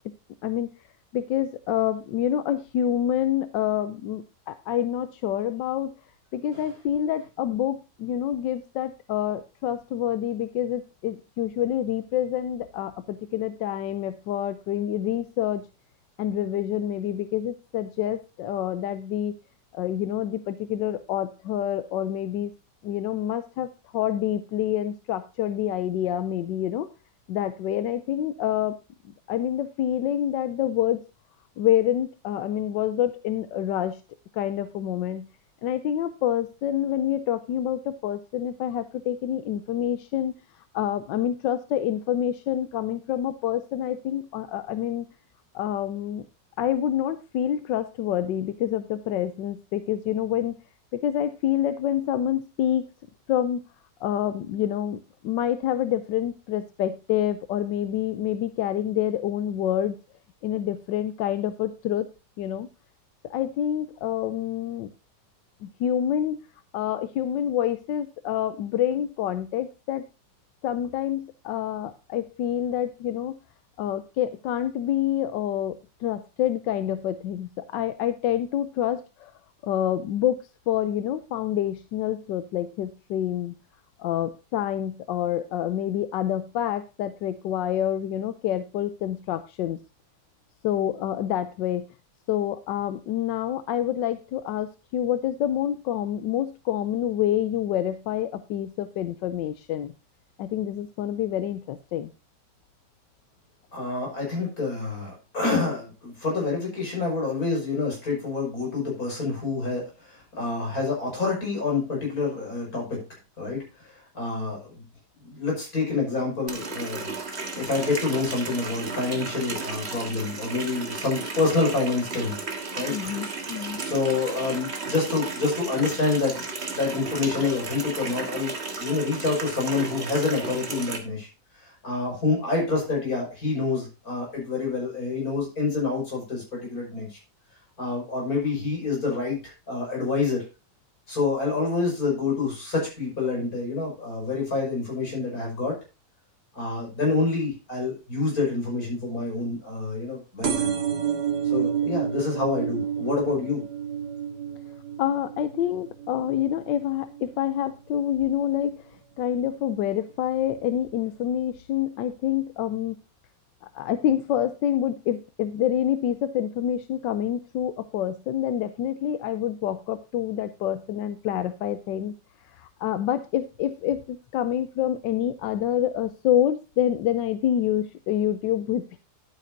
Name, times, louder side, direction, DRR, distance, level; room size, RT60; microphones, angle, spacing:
voice 1, 1.1-5.9 6.3-15.7 16.2-19.3 19.7-22.5 22.8-26.9 27.3-28.7 29.3-31.0 31.6-34.0 34.3-35.3 35.6-40.3 40.7-45.1 45.5-46.2 46.6-50.5 50.9-52.9 53.3-53.6 54.0-59.9 60.4-62.1 62.4-62.7 63.3-64.9 65.6-66.4 66.7-70.0 70.6-73.4 73.8-79.3 79.6-80.4 80.7-83.5 84.0-89.8 90.6-91.9 92.3-99.9 100.4-102.1 122.9-123.8 155.0-158.9 159.2-163.0 163.7-172.1 172.5-179.0, left 11 dB, 85° left, 11 dB, 1.3 m, -27 dB
voice 2, 103.7-113.0 113.4-114.8 115.2-117.1 117.5-122.3 122.7-122.9 123.8-126.4 126.7-128.5 128.8-131.3 131.6-137.2 137.8-140.4 141.1-145.8 146.5-150.7 151.5-153.6, left 4 dB, 50° left, -2 dB, 6.3 m, -27 dB
Water tap faucet, 116.5-131.0, right 4 dB, 40° right, 1.7 m, -34 dB
sound 1, 150.4-157.7 158.2-158.6 159.5-159.6 159.8-159.9 160.1-160.2, right 8 dB, 70° right, 2.2 m, -30 dB
11.5 x 8.9 x 2.7 m, 0.29 s
omnidirectional pair, 1.9 m